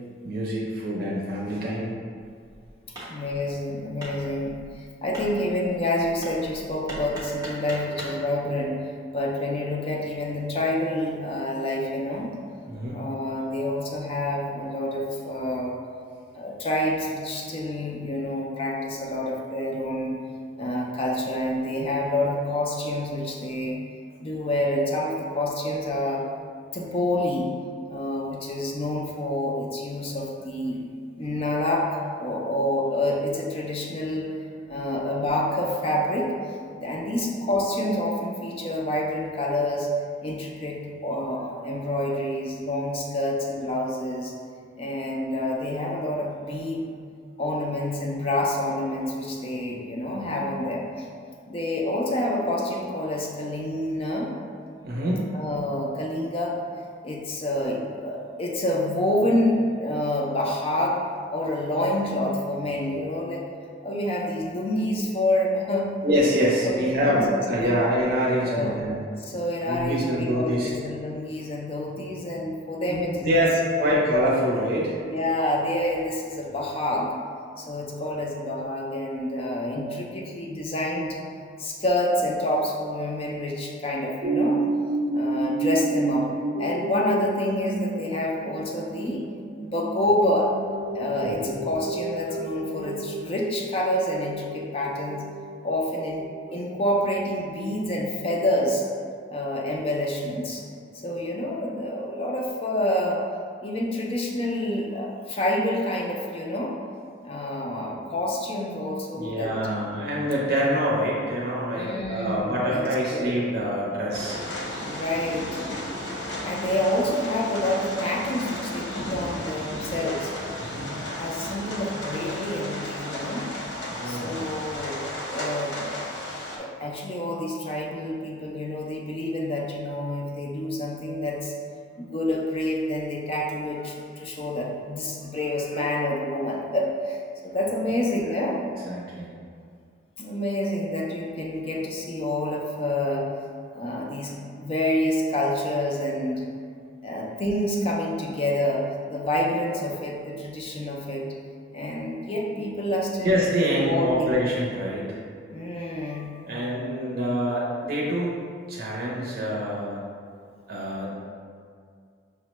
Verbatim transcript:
music, food, and family time. Amazing, amazing. I think even as you said, you spoke about the city life, which is vibrant, but when you look at even the tribal uh, life, you know, Mhm. uh, they also have a lot of uh, uh, tribes which still, you know, practice a lot of their own uh, culture, and they have a lot of costumes which they do wear, and some of the costumes are Tipoli, uh, which is known for its use of the nalak, or, or uh, it's a traditional uh, Abaka fabric. And these costumes often feature vibrant colors, intricate uh, embroideries, long skirts and blouses, and uh, they have a lot of bead ornaments and brass ornaments which they, you know, have on them. They also have a costume called as Kalina, Mhm. uh, Kalinga. It's a it's a woven uh, bahag or a loincloth for men. You know, like how you have these lungis for Yes, for yes, we women. have. So Uh, yeah, in our region, yeah, yeah. so in our Movies region and we call it dhotis. as a lungis and dhotis, and for them it is They are this. quite colorful, right? Yeah, they this is a bahag. So it's called as a bahag, and uh, intricately designed skirts and tops for women, which kind of, you know, uh, dress them up. And one other thing is that they have also the bagoba. Uh, it's a costume that's known for its rich colors and intricate patterns, often in, incorporating beads and feathers uh, embellishments. So, you know, a lot of uh, even traditional uh, tribal kind of, you know, uh, costumes also that. Yeah, and the terno, right? Terno, like uh, Mm, butterfly that's sleeved uh, dress. right. And they also have a lot of tattoos which they put on themselves as symbol of bravery and belief, you know. So uh, actually, all these tribal people, you know, they believe in that, you know, if they do something that's good or brave, then they tattoo it sh- to show that this is the bravest man or woman. So that's amazing, yeah. Exactly. Amazing that you can get to see all of uh, uh, these various cultures and uh, things coming together, the vibrance of it, the tradition of it, and yet people are still Just the young evolving. population, right? Mm, And uh, they do challenge uh, uh,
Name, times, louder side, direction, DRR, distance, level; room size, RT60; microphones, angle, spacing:
voice 1, 0.2-1.9 3.0-3.1 12.7-13.0 54.8-55.3 66.0-69.0 69.7-70.7 72.9-75.0 91.2-91.5 109.2-114.4 120.6-120.9 123.9-124.5 138.9-139.3 153.2-155.2 156.5-158.3 158.7-160.0 160.7-161.1, equal, 60° right, -5 dB, 0.7 m, -25 dB
Hammer, 2.6-8.2, right 1 dB, 20° right, 1.0 m, -41 dB
voice 2, 3.1-8.8 9.1-12.4 12.9-15.8 16.3-20.2 20.6-23.8 24.2-26.2 26.7-27.5 27.9-30.8 31.2-34.4 34.7-36.3 36.7-39.9 40.2-44.3 44.8-46.9 47.4-51.1 51.5-54.3 55.3-56.6 57.0-61.0 61.3-63.4 63.8-66.0 66.6-67.8 68.5-68.8 69.2-73.3 73.8-74.0 75.0-77.2 77.6-84.6 85.1-86.3 86.6-89.2 89.6-90.5 90.9-95.3 95.6-96.3 96.5-98.9 99.3-100.6 101.0-103.2 103.6-106.7 107.2-109.5 111.7-112.8 113.1-113.3 114.8-115.6 116.4-120.3 121.0-123.5 124.1-125.0 125.3-125.9 126.5-131.5 132.0-137.2 137.4-138.6 140.2-143.3 143.7-146.5 147.0-148.8 149.1-151.3 151.7-154.4 155.5-156.3, left 1 dB, 30° left, -1 dB, 0.4 m, -28 dB
sound 1, 84.2-97.8 98.3-98.4, right 2 dB, 85° right, 0.3 m, -31 dB
sound 2, 114.1-126.6, left 1 dB, 80° left, 0.8 m, -34 dB
5.6 x 2.1 x 3.0 m, 2.1 s
head